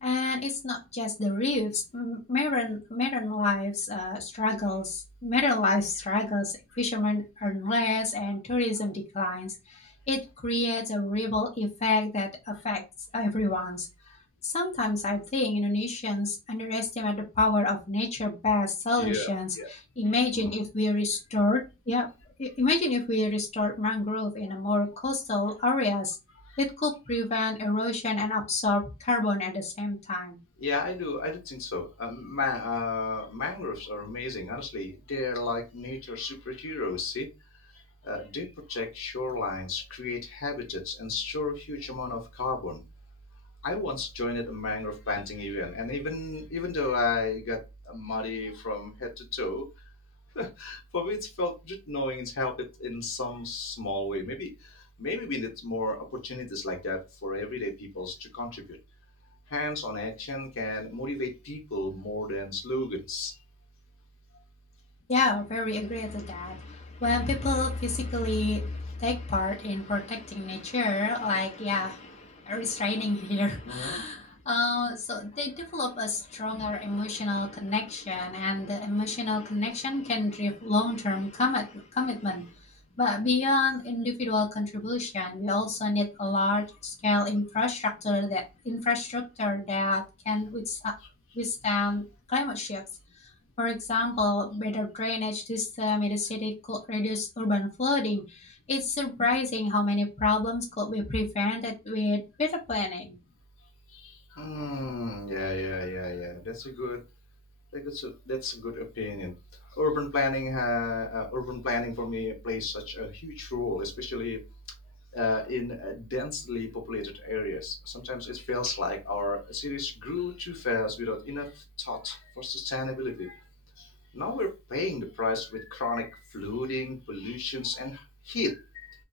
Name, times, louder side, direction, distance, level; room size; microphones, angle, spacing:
voice 1, 0.0-12.8 13.1-13.9 14.4-22.1 22.4-26.2 26.6-30.4 65.1-82.5 83.0-90.9 91.3-92.0 92.3-92.8 93.6-103.2, left 2 dB, 30° left, 0.6 m, -28 dB
voice 2, 19.0-19.7 20.3-20.5 30.6-37.3 38.0-42.8 43.6-49.6 50.4-52.5 52.8-54.5 55.0-58.6 59.5-63.3 73.6-74.0 103.9-107.0 107.7-109.3 109.8-114.4 115.1-121.5 121.8-123.4 124.1-126.1 126.3-128.5, left 3 dB, 70° left, 0.8 m, -32 dB
2.5 x 2.3 x 2.6 m
head